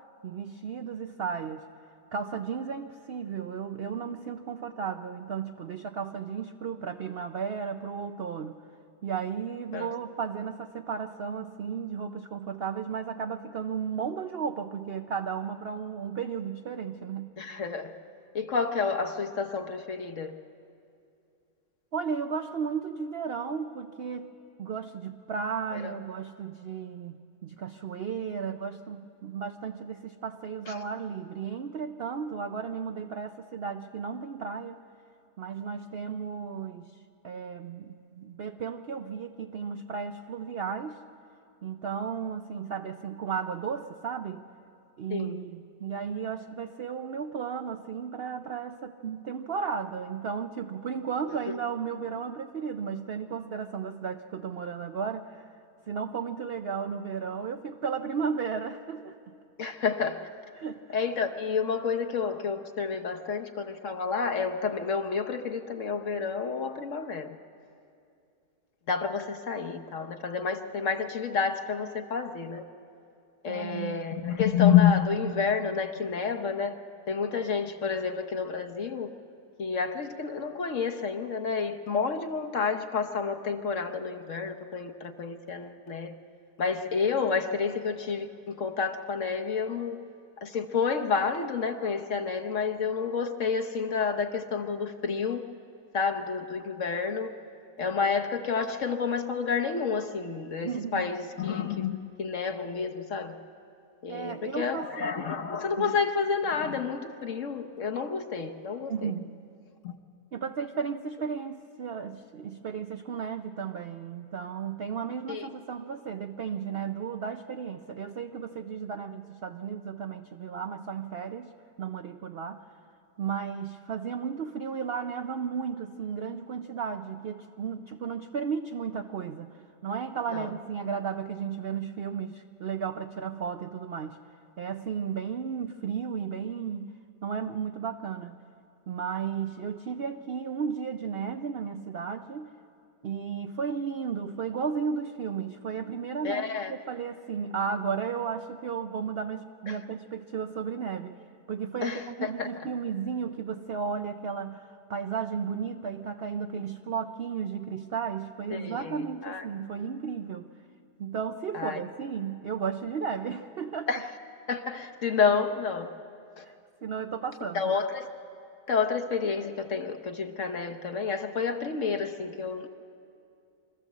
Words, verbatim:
e vestidos e saias. Calça jeans é impossível, eu, eu não me sinto confortável. Então, tipo, deixo a calça jeans para a primavera, para o outono. E aí vou fazendo essa separação, assim, de roupas confortáveis, mas acaba ficando um montão de roupa, porque cada uma para um, um período diferente, né? E qual que é a sua estação preferida? Olha, eu gosto muito de verão, porque gosto de praia, Verão. gosto de, de cachoeira, gosto bastante desses passeios ao ar livre. Entretanto, agora me mudei para essa cidade que não tem praia, mas nós temos, é, pelo que eu vi aqui, temos praias fluviais, então, assim, sabe, assim, com água doce, sabe? E, e aí eu acho que vai ser o meu plano, assim, para essa temporada. Então, tipo, por enquanto ainda o meu verão é preferido, mas tendo em consideração da cidade que eu tô morando agora, se não for muito legal no verão, eu fico pela primavera. É, então, e uma coisa que eu, que eu observei bastante quando eu estava lá, é o também, meu, meu preferido também é o verão ou a primavera. Dá pra você sair e tal, né? Fazer mais, tem mais atividades pra você fazer, né? É, a questão da, do inverno, né, que neva, né? Tem muita gente, por exemplo, aqui no Brasil, que acredito que não conhece ainda, né? E morre de vontade de passar uma temporada no inverno para conhecer a neve. Mas eu, a experiência que eu tive em contato com a neve, eu não, assim, foi válido, né, conhecer a neve, mas eu não gostei, assim, da, da questão do, do frio, sabe, do, do inverno. É uma época que eu acho que eu não vou mais para lugar nenhum, assim, nesses países que, que que nevam mesmo, sabe? É, porque eu... você não consegue fazer nada, é muito frio. Eu não gostei, não gostei. E pode ter diferentes experiências, experiências com neve também. Então, tem uma mesma Sim. sensação que você, depende, né, do, da experiência. Eu sei que você diz da neve dos Estados Unidos, eu também estive lá, mas só em férias, não morei por lá. Mas fazia muito frio e lá neva muito, assim, em grande quantidade, que tipo, não te permite muita coisa. Não é aquela neve assim, agradável que a gente vê nos filmes, legal para tirar foto e tudo mais. É assim, bem frio e bem... não é muito bacana. Mas eu tive aqui um dia de neve na minha cidade e foi lindo, foi igualzinho dos filmes. Foi a primeira neve é. que eu falei assim, ah, agora eu acho que eu vou mudar minha perspectiva sobre neve. Porque foi aquele filmezinho que você olha aquela paisagem bonita e tá caindo aqueles floquinhos de cristais. Foi exatamente sim. assim, foi incrível. Então, se for Ai. assim, eu gosto de neve. Se não, não. Se não, eu tô passando. Então, outra, então, outra experiência que eu tenho, que eu tive com a neve também, essa foi a primeira, assim, que eu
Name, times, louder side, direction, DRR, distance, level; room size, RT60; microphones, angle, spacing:
voice 1, 0.2-1.6 2.1-8.6 9.0-17.5 21.9-34.8 35.4-41.0 41.6-44.4 45.0-55.5 55.9-59.2 59.6-59.7 60.6-60.8 73.5-74.0 100.6-101.0 104.1-105.2 105.8-105.9 108.9-109.3 110.3-121.5 121.8-122.7 123.2-134.2 134.6-136.9 137.2-138.4 138.9-142.5 143.0-151.2 151.5-160.5 161.0-163.9 166.4-166.5 166.8-167.7, right 6 dB, 70° right, 8 dB, 0.5 m, -34 dB
voice 2, 17.4-17.9 18.3-20.3 25.7-25.9 30.7-30.8 45.1-45.4 51.5-51.6 59.6-60.3 60.9-67.4 68.9-72.6 73.4-76.8 77.1-79.1 79.6-86.2 86.6-90.0 90.4-95.5 95.9-97.3 97.8-103.4 104.0-109.1 109.8-110.0 115.3-115.5 130.3-130.5 146.2-146.7 149.7-149.8 151.8-152.5 158.5-159.4 161.5-161.8 163.9-164.1 164.5-165.9 166.4-166.5 167.5-168.1 168.7-172.7, left 6 dB, 55° left, 6 dB, 1.1 m, -29 dB
24.5 x 14.5 x 7.4 m, 2.5 s
omnidirectional pair, 1.8 m